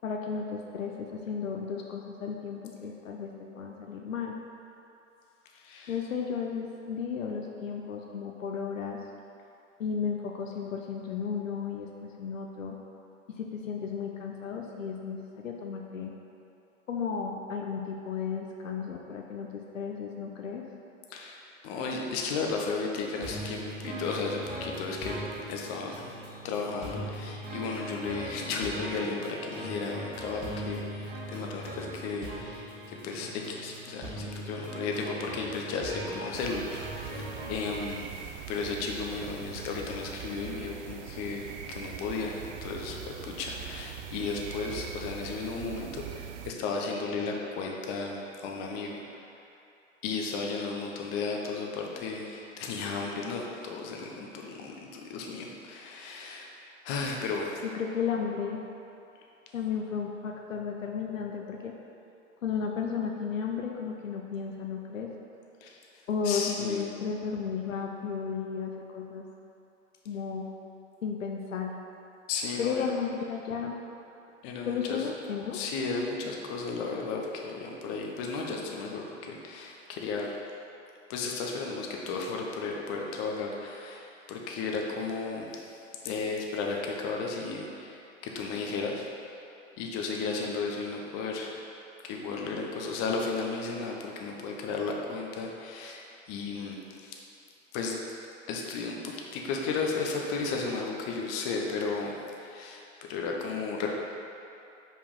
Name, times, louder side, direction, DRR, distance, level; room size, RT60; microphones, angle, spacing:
voice 1, 0.0-4.4 5.9-9.0 9.8-12.8 13.4-16.1 16.9-20.6 57.6-58.6 59.5-61.7 62.4-65.1 66.1-69.2 70.0-70.5 71.0-71.7 72.6-73.8 74.7-75.6, left 6 dB, 75° left, 1 dB, 0.8 m, -34 dB
voice 2, 5.5-6.0 21.1-25.2 25.5-26.1 26.4-49.3 50.0-56.5 56.8-57.6 65.6-66.8 72.3-72.9 74.4-75.1 75.5-80.3 81.1-89.1 89.8-91.6 92.0-97.2 97.7-98.0 98.5-104.0, left 4 dB, 40° left, 0 dB, 1.1 m, -34 dB
sound 1, 23.2-37.6, right 1 dB, 25° right, 1.7 m, -40 dB
sound 2, 36.3-46.5, right 9 dB, 45° right, 0.6 m, -42 dB
5.6 x 4.9 x 5.5 m, 2.7 s
figure-of-eight pair, 105°, 39 cm